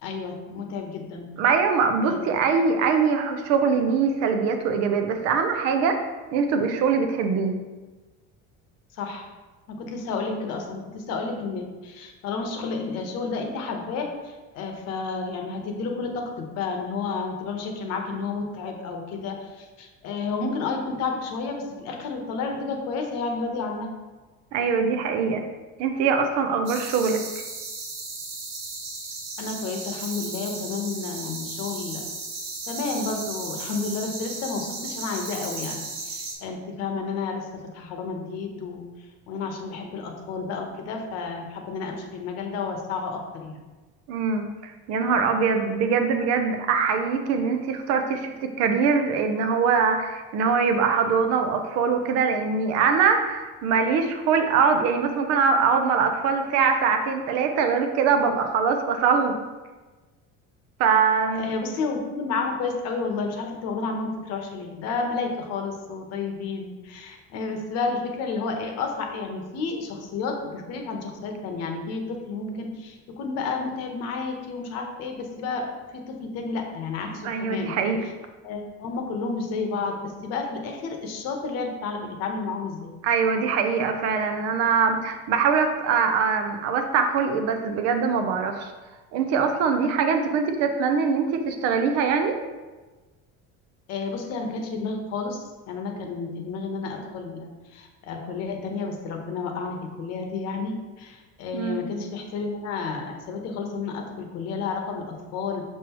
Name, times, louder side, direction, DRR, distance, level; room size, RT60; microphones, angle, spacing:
voice 1, 0.0-1.3 2.0-2.3 9.0-9.3 9.7-23.9 29.4-32.1 32.6-38.9 39.3-43.6 61.3-75.6 75.9-77.8 78.4-82.9 93.9-105.6, left 4 dB, 55° left, 3 dB, 1.0 m, -31 dB
voice 2, 1.4-6.0 6.3-7.6 24.5-25.4 25.8-27.2 44.1-59.3 60.8-61.5 77.2-78.1 83.0-88.7 89.1-92.4 101.5-101.8, right 5 dB, 55° right, 6 dB, 0.7 m, -23 dB
sound 1, 26.7-36.3, right 3 dB, 90° right, 2.0 m, -35 dB
6.2 x 5.6 x 3.0 m, 1.2 s
cardioid pair, 175°, 31 cm